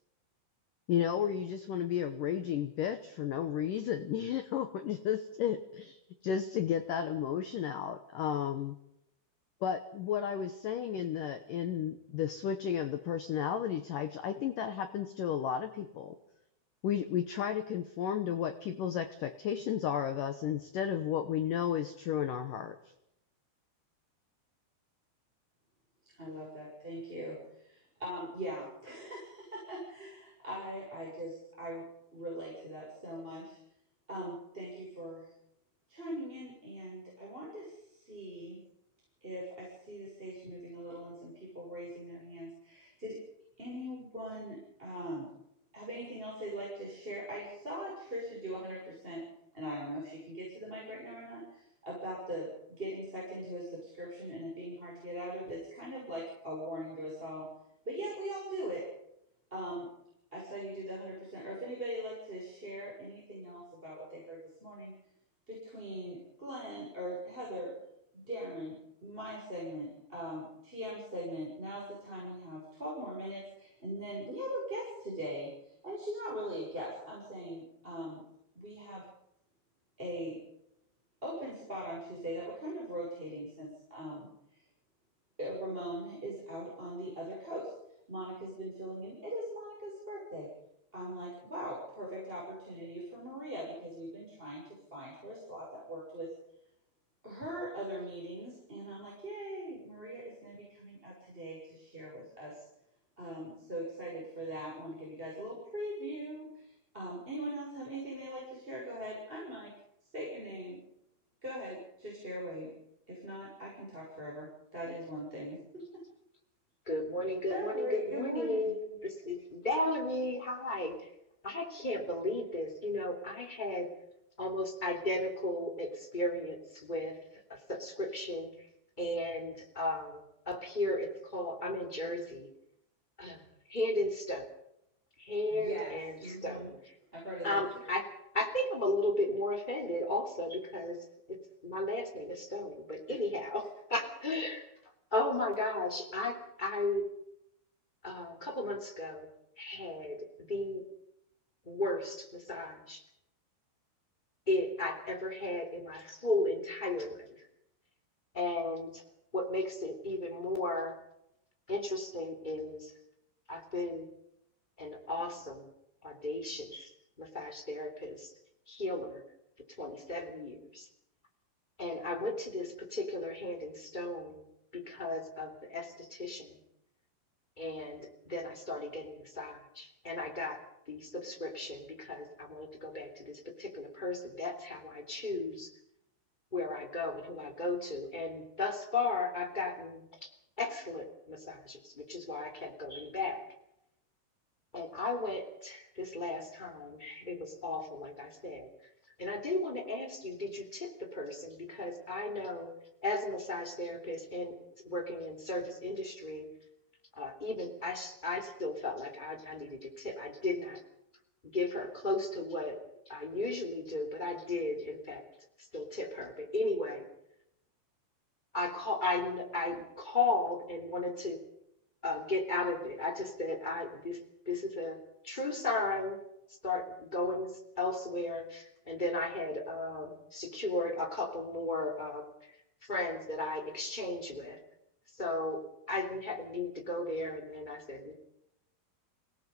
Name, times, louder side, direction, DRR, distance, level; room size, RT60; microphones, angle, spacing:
voice 1, 0.9-8.8 9.6-16.2 16.8-22.8, left 9 dB, 90° left, 9 dB, 1.8 m, -33 dB
voice 2, 26.2-33.6 34.1-35.3 35.9-38.6 39.2-43.2 43.6-45.3 45.7-49.2 49.5-57.5 57.8-58.9 59.5-59.9 60.3-64.9 65.5-67.8 68.1-78.2 78.5-79.1 80.0-80.4 81.2-84.6 85.4-87.7 88.1-90.5 90.9-96.3 97.2-102.6 103.2-109.7 110.1-110.8 111.4-112.7 113.1-116.0 117.5-118.7 135.5-136.7 137.1-137.6, equal, 10° right, -4 dB, 6.7 m, -41 dB
voice 3, 116.9-121.1 121.4-123.9 124.4-127.2 127.5-128.7 129.0-132.5 133.2-134.4 135.2-136.9 137.4-138.1 138.3-144.7 145.1-147.1 148.0-149.3 149.6-150.8 151.6-153.0 154.5-157.4 158.3-159.0 159.3-161.0 161.7-162.9 163.5-164.1 164.8-165.7 166.0-166.9 167.2-168.3 168.7-169.2 169.8-170.9 171.8-174.4 174.7-176.6 177.6-180.6 180.9-185.7 186.5-190.3 190.6-193.4 194.7-198.7 199.2-202.7 203.0-204.6 204.8-206.5 207.2-210.8 211.5-212.8 213.1-215.2 215.7-217.1 218.5-221.4 222.0-225.0 225.2-226.2 226.6-232.2 232.8-234.6 235.2-235.6 235.9-238.1, left 2 dB, 15° left, 2 dB, 2.5 m, -35 dB
26.5 x 18.5 x 5.4 m, 0.80 s
omnidirectional pair, 5.4 m